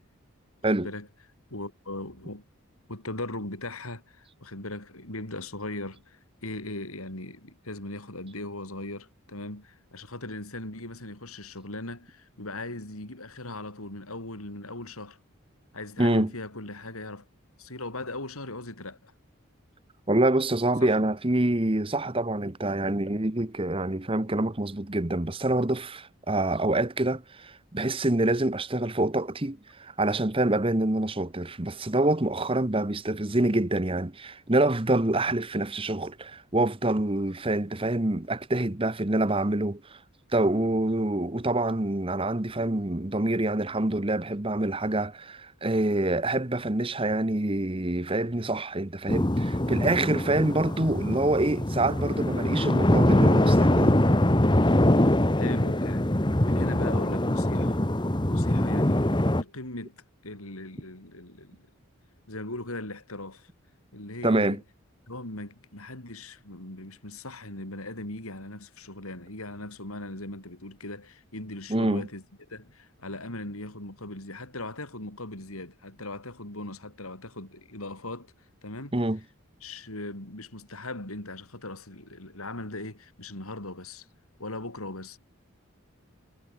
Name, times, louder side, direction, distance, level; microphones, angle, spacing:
voice 1, 0.7-1.1 1.5-2.4 2.9-15.2 15.7-17.2 17.6-19.1 20.8-21.0 55.4-56.1 56.5-57.9 58.3-59.9 60.2-61.6 62.3-63.5 63.9-64.6 65.1-72.2 72.5-78.3 78.6-78.9 79.6-84.1 84.4-85.2, left 2 dB, 85° left, 5.5 m, -39 dB
voice 2, 16.0-16.3 20.1-40.0 40.3-54.0 64.2-64.6 71.7-72.0 78.9-79.2, right 2 dB, 25° right, 1.0 m, -26 dB
sound 1, 49.1-59.4, left 1 dB, 20° left, 1.3 m, -23 dB
head